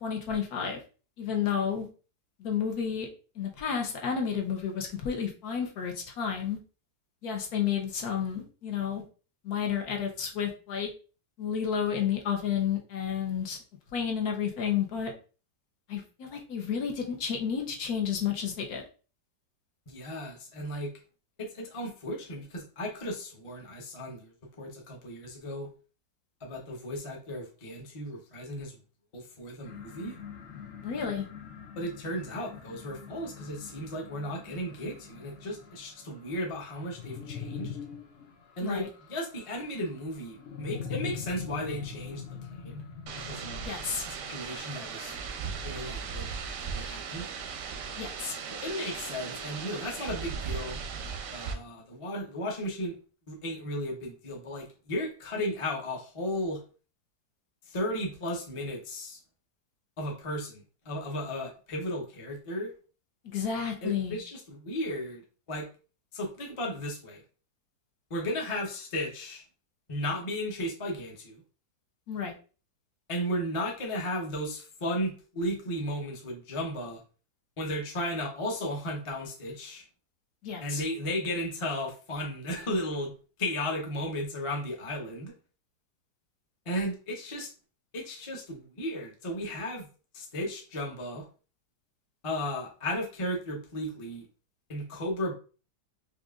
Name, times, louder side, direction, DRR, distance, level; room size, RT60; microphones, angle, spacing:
voice 1, 0.0-0.8 1.2-1.9 2.4-3.1 3.4-6.6 7.2-9.0 9.4-10.9 11.4-13.6 13.9-15.1 15.9-18.8 30.8-31.3 38.6-38.9 43.6-44.1 48.0-48.4 63.2-64.2 72.1-72.4 80.4-80.8, left 7 dB, 70° left, 2 dB, 1.1 m, -31 dB
voice 2, 19.9-20.9 21.4-25.7 26.4-28.7 29.1-30.2 31.8-37.8 38.6-42.4 42.6-42.8 43.3-43.6 44.1-45.1 45.6-46.3 46.7-47.3 48.5-50.8 51.3-53.0 53.3-56.6 57.7-59.2 60.0-62.7 63.8-65.2 65.5-65.7 66.1-67.2 68.1-69.4 69.9-71.4 73.1-77.0 77.6-79.8 80.6-83.1 83.4-85.3 86.7-87.5 87.9-89.9 90.1-91.3 92.2-94.2 94.7-95.3, equal, 35° left, 0 dB, 0.5 m, -35 dB
sound 1, 29.6-45.1, left 6 dB, 85° left, 0.5 m, -43 dB
sound 2, 43.1-51.5, right 6 dB, 70° right, 0.8 m, -37 dB
5.0 x 2.5 x 2.4 m, 0.36 s
omnidirectional pair, 1.9 m